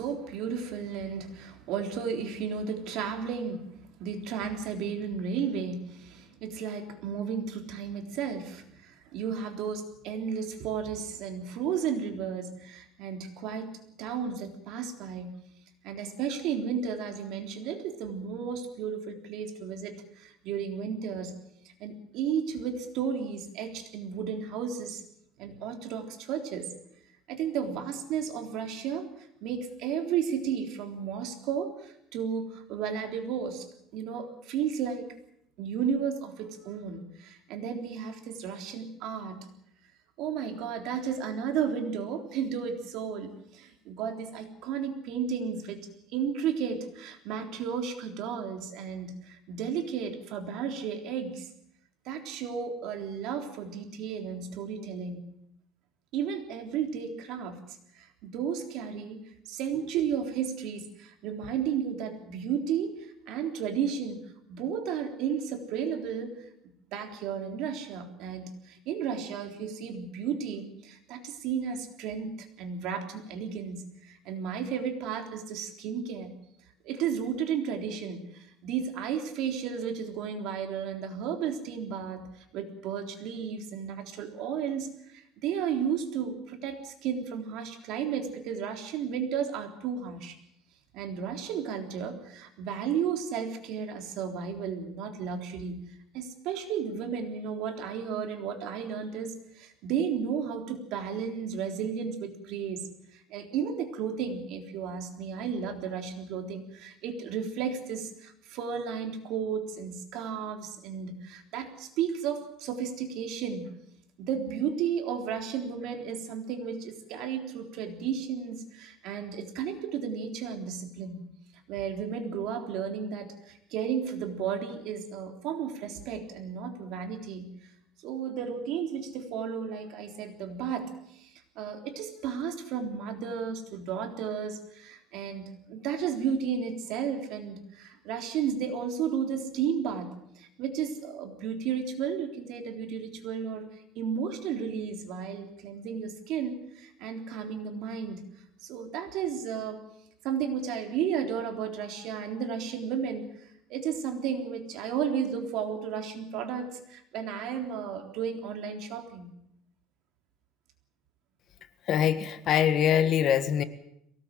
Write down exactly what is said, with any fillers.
so beautiful. And also, if you know the traveling, the Trans-Siberian Railway, it's like moving through time itself. You have those endless forests and frozen rivers and quiet towns that pass by. And especially in winters, as you mentioned, it is the most beautiful place to visit during winters. And each with stories etched in wooden houses and Orthodox churches. I think the vastness of Russia makes every city from Moscow to Vladivostok, you know, feels like universe of its own. And then we have this Russian art. Oh my god, that is another window into its soul. You got these iconic paintings with intricate matryoshka dolls and delicate Fabergé eggs that show a love for detail and storytelling. Even everyday crafts, those carry century of histories, reminding you that beauty and tradition both are inseparable back here in Russia. And in Russia, if you see beauty, that is seen as strength and wrapped in elegance. And my favorite part is the skincare. It is rooted in tradition. These ice facials, which is going viral, and the herbal steam bath with birch leaves and natural oils, they are used to protect skin from harsh climates because Russian winters are too harsh. And Russian culture values self care as survival, not luxury. Especially the women, you know, what I heard and what I learned is they know how to balance resilience with grace. And even the clothing, if you ask me, I love the Russian clothing. It reflects this fur lined coats and scarves, and that speaks of sophistication. The beauty of Russian women is something which is carried through traditions, and it's connected to the nature and discipline, where women grow up learning that caring for the body is a form of respect and not vanity. So the routines which they follow, like I said, the bath, uh, it is passed from mothers to daughters, and that is beauty in itself. And Russians, they also do the steam bath, which is a beauty ritual. You can say it a beauty ritual or emotional release while cleansing the skin and calming the mind. So that is uh, something which I really adore about Russia and the Russian women. It is something which I always look forward to Russian products when I am uh, doing online shopping. I I really resonate.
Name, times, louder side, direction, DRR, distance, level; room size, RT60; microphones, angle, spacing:
voice 1, 0.0-13.7 14.0-15.4 15.8-21.4 21.8-25.0 25.4-26.7 27.3-29.1 29.4-35.1 35.6-39.5 40.2-51.5 52.1-55.2 56.1-57.6 58.0-66.3 66.9-76.4 76.8-90.4 90.9-95.8 96.1-113.7 114.2-121.2 121.7-127.5 128.0-148.3 148.6-149.8 150.2-159.4, right 7 dB, 65° right, 4 dB, 3.7 m, -33 dB
voice 2, 161.9-163.6, left 9 dB, 45° left, 11 dB, 1.5 m, -24 dB
23.0 x 18.0 x 7.7 m, 0.75 s
cardioid pair, 145°, 0 cm